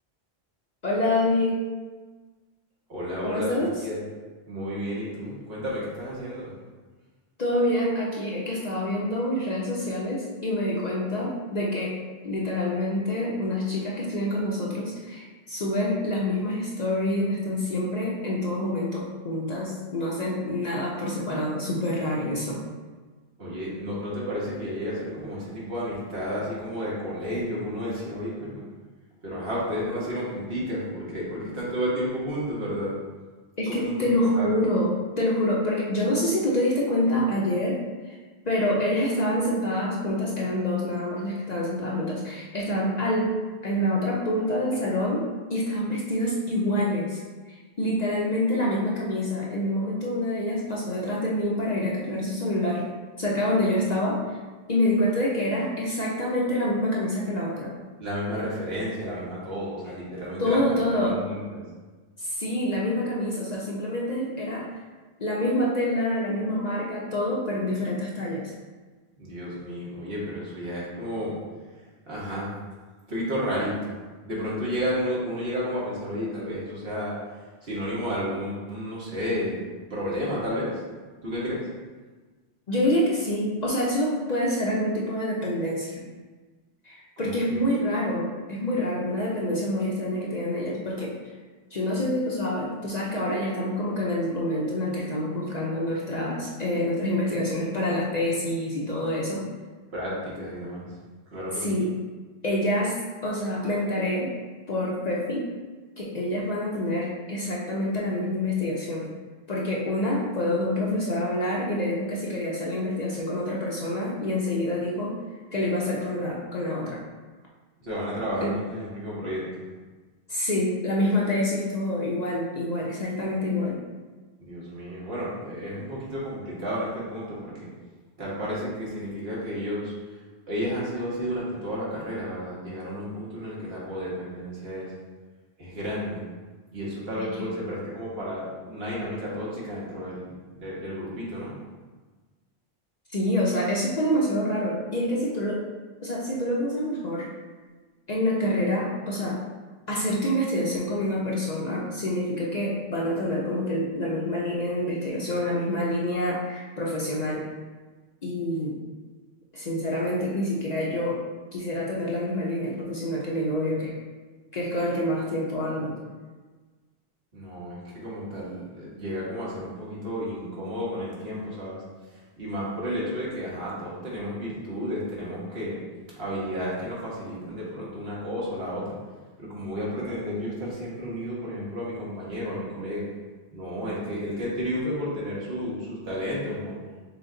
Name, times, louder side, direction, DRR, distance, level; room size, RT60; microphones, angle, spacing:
voice 1, 0.8-1.6 3.2-3.7 7.4-11.9 12.2-22.6 33.6-37.8 38.0-38.2 38.4-43.3 43.6-45.2 45.5-47.2 47.5-52.9 53.2-54.4 54.7-57.7 60.4-61.2 62.2-64.7 65.2-68.5 82.7-86.0 86.8-91.2 91.7-99.4 101.5-101.9 102.4-103.0 103.2-104.3 104.7-105.5 106.0-109.1 109.5-115.1 115.5-117.0 118.4-118.5 120.3-123.8 137.4-137.5 143.1-145.6 146.0-147.3 148.1-149.4 149.9-157.4 158.2-158.7 159.5-161.2 161.5-163.9 164.5-165.9, left 1 dB, 45° left, -4 dB, 0.6 m, -27 dB
voice 2, 2.9-4.0 4.5-6.5 23.4-28.6 29.2-32.9 33.7-34.5 58.0-61.6 69.2-71.4 72.1-72.5 73.1-74.0 74.2-77.1 77.6-79.6 79.9-80.7 81.2-81.6 87.2-87.6 99.9-100.9 101.3-101.7 117.8-119.6 124.4-127.7 128.2-130.2 130.5-134.9 135.6-136.2 136.7-141.5 167.3-171.8 172.1-175.8 176.2-179.0 179.4-183.1 183.5-186.8, equal, 65° right, -7 dB, 1.5 m, -32 dB
5.9 x 2.3 x 3.8 m, 1.3 s
omnidirectional pair, 1.1 m